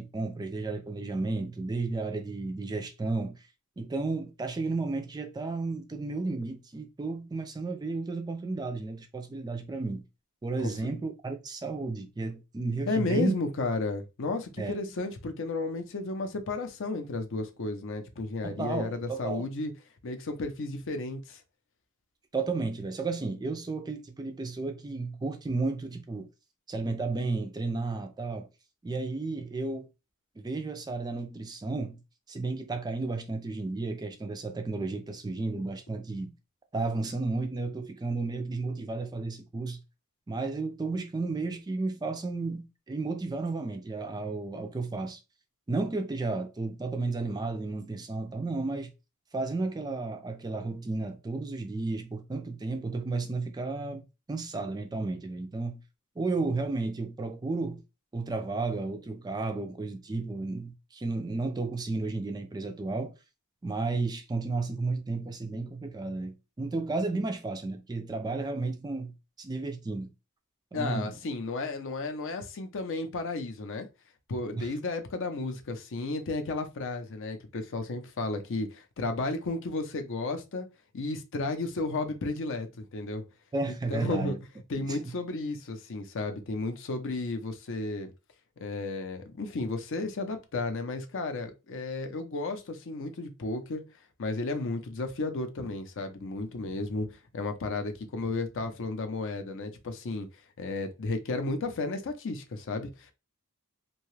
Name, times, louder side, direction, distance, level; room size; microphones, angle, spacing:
voice 1, 0.0-3.4 3.8-10.0 10.4-13.3 14.6-14.8 18.4-19.4 22.3-26.3 26.7-28.5 28.8-29.9 30.4-32.0 32.3-36.3 36.7-39.8 40.3-45.2 45.7-48.9 49.3-54.0 54.3-55.8 56.2-57.8 58.1-63.1 63.6-70.1 70.7-71.1 74.5-74.8 83.5-84.4 84.9-85.1, right 3 dB, 20° right, 0.3 m, -33 dB
voice 2, 12.9-19.7 20.0-21.4 70.7-73.9 74.3-80.7 80.9-83.2 83.7-84.4 84.7-88.1 88.6-93.8 94.2-100.3 100.6-103.1, left 3 dB, 60° left, 0.6 m, -33 dB
2.8 x 2.2 x 3.1 m
head